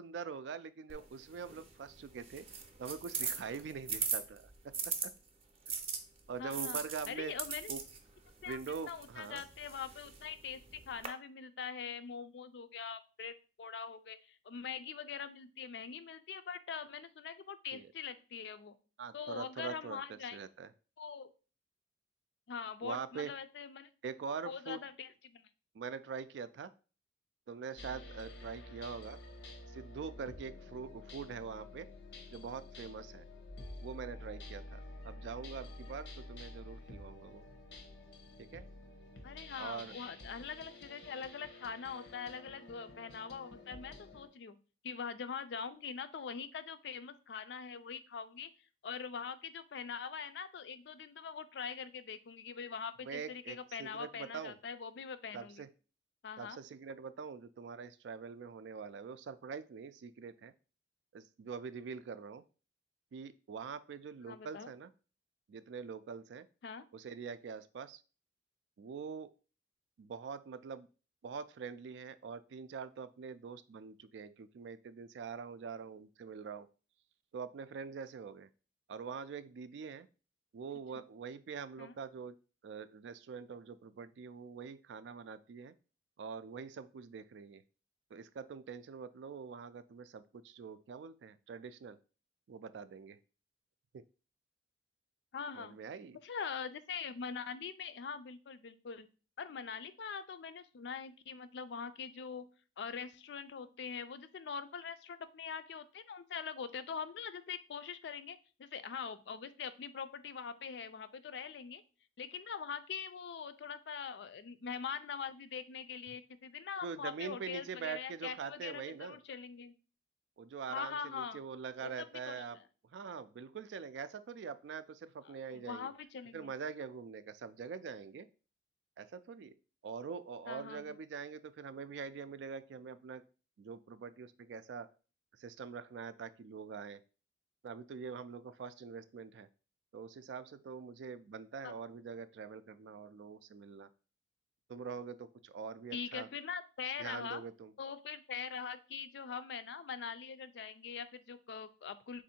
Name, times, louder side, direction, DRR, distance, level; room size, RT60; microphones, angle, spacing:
voice 1, 0.0-2.4 2.8-4.5 6.3-7.3 7.7-7.8 8.4-9.4 17.7-17.8 19.0-20.0 20.3-20.7 22.8-23.3 24.0-24.8 25.7-26.7 27.5-29.2 29.7-31.9 32.3-33.2 33.8-37.4 38.4-38.6 39.6-39.9 53.1-54.6 55.3-55.7 56.4-60.5 61.1-62.4 63.1-64.9 65.5-66.5 66.9-68.0 68.8-69.3 70.0-70.9 71.2-76.7 77.3-78.5 78.9-80.1 80.5-82.3 82.6-85.7 86.2-87.6 88.1-92.0 92.5-93.2 93.9-94.0 95.5-96.2 116.8-119.2 120.4-122.6 122.9-125.9 126.3-128.3 129.0-129.5 129.8-133.2 133.6-134.9 135.4-137.0 137.6-139.5 139.9-143.9 144.7-146.3 147.0-147.7, right 6 dB, 85° right, 13 dB, 0.3 m, -44 dB
sound 1, 0.9-5.1 5.7-11.1, right 6 dB, 35° right, 0.6 m, -40 dB
voice 2, 6.4-6.8 7.1-7.7 8.4-8.6 8.9-18.7 19.1-20.4 21.0-21.3 22.5-23.9 24.5-25.5 39.2-44.6 44.8-48.5 48.8-55.7 56.2-56.6 64.3-64.7 66.6-66.8 80.9-81.0 81.8-81.9 95.3-95.8 96.2-99.1 99.4-102.5 102.8-111.8 112.2-119.7 120.7-121.4 121.8-122.6 125.2-126.5 130.5-131.0 141.6-141.7 145.9-147.4 147.8-152.2, left 6 dB, 70° left, 12 dB, 0.4 m, -43 dB
sound 2, 27.8-44.3, left 2 dB, 85° left, 0.8 m, -50 dB
3.7 x 2.6 x 4.2 m, 0.35 s
head